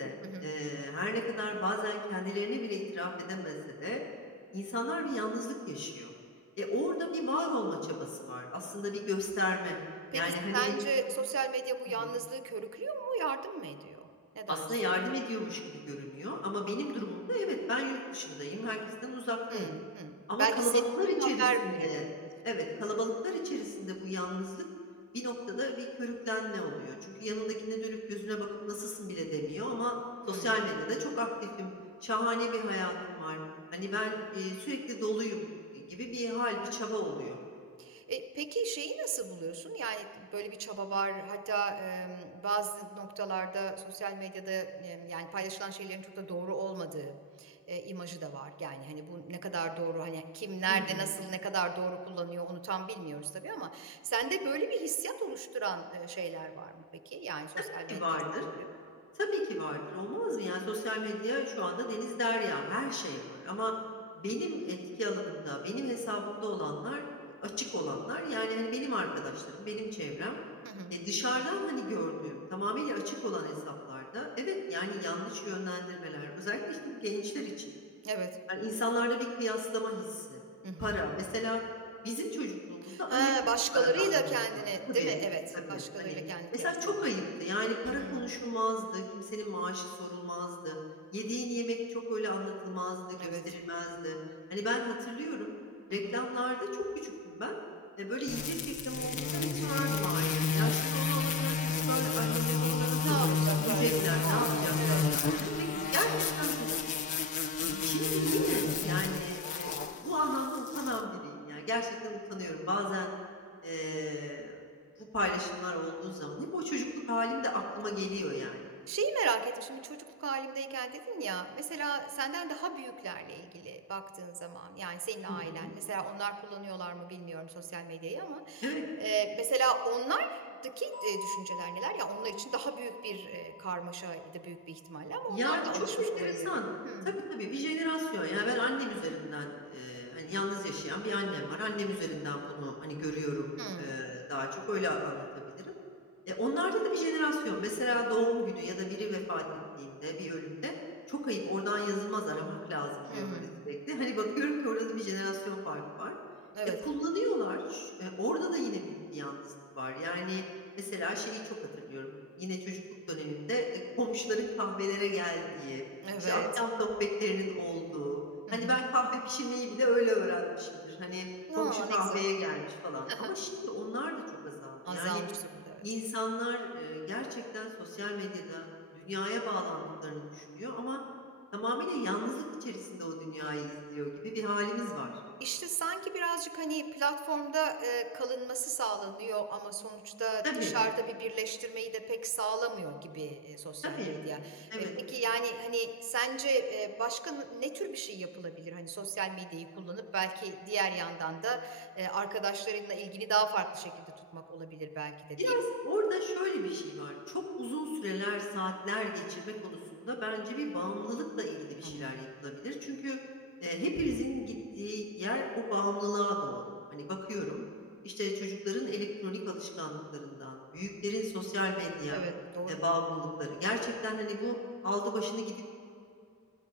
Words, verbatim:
de, Hı hı. eee, her ne kadar bazen kendilerine bile itiraf edemese de insanlar bir yalnızlık yaşıyor. E, orada bir var olma çabası var. Aslında bir gösterme. Peki, Yani, hani sence sosyal medya bu Hı hı. yalnızlığı körüklüyor mu, yardım mı ediyor? Ne Aslında dersin? yardım ediyormuş gibi görünüyor ama benim durumumda evet, ben yurt dışındayım, herkesten uzaktayım. Hımm, hımm. Ama Belki kalabalıklar sevdiklerine haber veriyor. içerisinde Evet, kalabalıklar içerisinde bu yalnızlık bir noktada bir körüklenme oluyor. Çünkü yanındakine dönüp gözüne bakıp nasılsın bile demiyor ama sosyal Hımm. medyada çok aktifim, şahane bir hayatım var, hani, ben, eee, sürekli doluyum, eee, gibi bir hâl, bir çaba oluyor. E, peki şeyi nasıl buluyorsun? Yani, böyle bir çaba var, hatta, emm, bazı noktalarda sosyal medyada, emm, yani, paylaşılan şeylerin çok da doğru olmadığı, eee, imajı da var. Yani, hani, bu ne kadar doğru, hani, kim, Hı nerede, hı. nasıl, ne kadar doğru kullanıyor onu tam bilmiyoruz tabii ama sende böyle bir hissiyat oluşturan, eee, şeyler var mı peki? Yani, sosyal Tabii ki medya vardır. hesapları. Tabii ki vardır. Olmaz mı? Yani, sosyal medya şu anda deniz derya, her şey var ama benim etki alanımda, benim hesabımda olanlar, açık olanlar, yani, hani, benim arkadaşlarım, benim çevrem. Hı hı. E, dışarıdan, hani, gördüğüm, tamamıyla açık olan hesaplarda evet, yani, yanlış yönlendirmeler, özellikle şimdi gençler için, Evet. hani, insanlarda bir kıyaslama hissi, Hı hı. para. Mesela bizim çocukluğumuzda He, başkalarıyla kendini Değil mi? Tabii, Evet, tabii. başkalarıyla Hani, kendini mesela çok kıyaslama. ayıptı. Yani, para Hımm. konuşulmazdı, kimsenin maaşı sorulmazdı, yediğin yemek çok öyle anlatılmazdı, Evet. gösterilmezdi. Hani, ben hatırlıyorum, reklamlarda çok küçüktüm ben ve böyle yiyecek reklamı olduğunda bir sorardım aileme. Ya, şimdi onu alacaklar, annemler onu Ne nasıl yapacaklar, değil mi? yiyecekler, ne yapacaklar derdim ve gerçekten çok Şimdi yine, yani, eee, bu anlamda utanan biriyim. Yani, gerçekten utanıyorum. Bazen, eee, bu paylaşımlar olduğu zaman hep o çocukluk hâlim de aklıma geliyor yani. Şeyi merak ettim, şimdi çocukluk hâlimdeyken dedin ya, mesela senden daha büyüklerle ilgili baktığın zaman, yani, senin Hı ailen, hı. mesela onlar kullanıyorlar mı bilmiyorum sosyal medyayı ama, Evet. eee, mesela onlardaki, eee, düşünceler neler? Ya, onlar için daha büyük bir, eee, karmaşaydı büyük bir ihtimalle ama onlar da Yani, çok alışmış olabilirler. enteresan. Hımm. Tabii, tabii, bir jenerasyon. Yani, ben annem üzerinden, eee, hani, yalnız yaşayan bir annem var. Annem üzerinden bunu, hani, görüyorum, Hımm. eee, daha çok öyle anlatabilirim. E, onlarda da bir jenerasyon. Mesela doğum günü ya da biri vefat ettiğinde, bir ölümde çok ayıp, oradan yazılmaz, aramak lazım Hı diyor böyle hı. sürekli. Hani, bakıyorum ki orada bir jenerasyon farkı var. E, Evet. kullanıyorlar. Ş eee, orada da yine büyük bir yalnızlık var. Yani, mesela şeyi çok hatırlıyorum, yine çocukluk dönemimde, eee, komşuların kahvelere geldiği, işte, Evet. akşam sohbetlerinin olduğu, Hı hani, hı. ben kahve pişirmeyi bile öyle öğrenmişimdir. Hani, A! komşu Ne güzel. kahveye gelmiş falan Hı ama hı. şimdi onlar da çok azaldı. Yani, Azalmış durumda, evet. insanlar, eee, gerçekten sosyal medyada dünyaya bağlandıklarını düşünüyor ama tamamıyla yalnızlık içerisinde o dünyayı izliyor gibi bir hâlimiz var. İşte, sanki birazcık, hani, platformda, eee, kalınması sağlanıyor ama sonuçta Tabii. dışarıda bir birleştirmeyi de pek sağlamıyor gibi, eee, sosyal Tabii. medya. Eee, Evet. peki, yani, hani, sence, eee, başka n ne tür bir şey yapılabilir? Hani, sosyal medyayı kullanıp belki diğer yandan da, eee, arkadaşlarınla ilgini daha farklı şekilde tutmak olabilir belki de, değil Biraz mi? orada şöyle bir şey var, çok uzun süreler, saatler geçirme konusunda bence bir bağımlılıkla ilgili bir Hı şeyler hı. yapılabilir. Çünkü, eee, hepimizin gittiği yer o bağımlılığa doğru. Hani, bakıyorum, işte, çocukların elektronik alışkanlıklarından, büyüklerin sosyal medya, Evet, eee, doğru. bağımlılıkları, gerçekten, hani, bu aldı başını gidi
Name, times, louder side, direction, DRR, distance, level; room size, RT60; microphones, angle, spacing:
voice 1, 0.0-4.0 4.5-6.1 6.6-9.8 10.1-10.7 12.0-12.1 14.5-19.7 20.3-22.0 22.4-24.7 25.1-29.9 30.3-31.3 31.6-31.7 32.0-33.4 33.7-37.4 50.7-51.0 57.6-58.5 59.2-63.7 64.1-70.4 70.9-77.7 78.5-80.4 80.8-81.6 82.0-83.3 83.7-84.1 84.9-85.1 85.5-86.2 86.5-90.8 91.1-94.2 94.5-95.6 95.9-97.6 98.0-106.7 107.1-107.2 107.8-113.1 113.6-114.6 115.0-118.7 125.3-125.7 128.6-128.8 135.3-135.6 136.0-136.7 137.0-145.3 145.7-145.8 146.3-149.4 149.8-150.7 151.1-156.2 156.8-160.4 160.8-161.4 161.9-162.8 163.1-165.8 166.2-168.2 168.5-171.3 171.6-175.2 175.8-178.6 178.9-181.0 181.5-185.1 190.4-190.7 193.8-194.1 194.7-194.9 205.4-213.2 213.6-216.6 216.9-217.6 218.0-222.2 222.7-224.6 224.8-225.6, left 1 dB, 60° left, 2 dB, 1.4 m, -34 dB
voice 2, 10.1-14.1 14.4-14.7 19.5-20.1 20.4-20.8 21.2-21.9 30.3-30.6 37.8-56.8 57.1-58.2 70.6-71.0 78.0-78.3 80.6-81.0 82.9-85.4 85.7-86.9 87.9-88.3 93.2-93.4 95.9-96.2 103.0-105.0 105.4-106.0 107.6-107.9 118.9-137.2 143.6-144.0 153.1-153.6 156.5-156.8 166.0-166.5 168.5-168.8 171.5-172.2 173.1-173.3 174.8-175.8 185.4-204.1 204.3-205.5 211.8-212.2 222.1-222.8, right 5 dB, 65° right, 10 dB, 0.5 m, -35 dB
sound 1, 98.3-111.0, left 5 dB, 35° left, 0.3 m, -32 dB
sound 2, 130.9-135.6, left 1 dB, 90° left, 2.8 m, -44 dB
15.0 x 7.0 x 5.2 m, 2.4 s
head